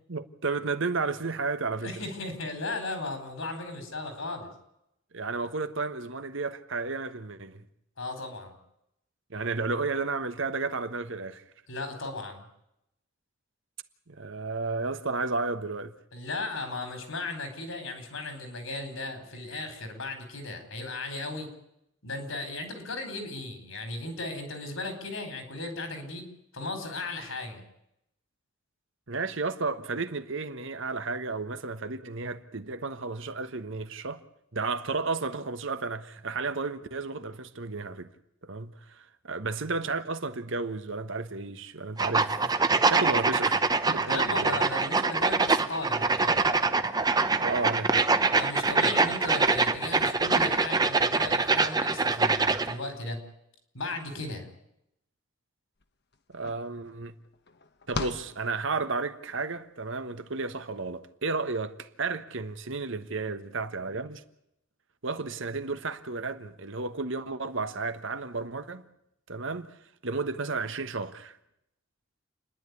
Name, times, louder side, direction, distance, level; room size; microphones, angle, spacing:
voice 1, 0.1-2.0 5.1-7.6 9.3-11.4 14.1-15.9 29.1-34.2 34.5-38.1 38.4-42.6 42.9-44.6 47.4-48.0 54.2-54.3 56.3-57.2 57.9-64.2 65.0-68.8 69.3-69.7 70.0-71.4, right 3 dB, 65° right, 1.3 m, -33 dB
voice 2, 1.8-4.5 8.0-8.6 11.7-12.4 16.1-21.5 22.0-26.3 26.5-27.6 44.1-46.4 48.4-53.2 53.7-54.5, left 2 dB, 75° left, 4.6 m, -36 dB
sound 1, 42.0-52.7, right 3 dB, 20° right, 0.9 m, -24 dB
sound 2, 55.8-55.9 56.1-59.2, left 4 dB, 55° left, 1.2 m, -39 dB
29.0 x 10.5 x 9.7 m
head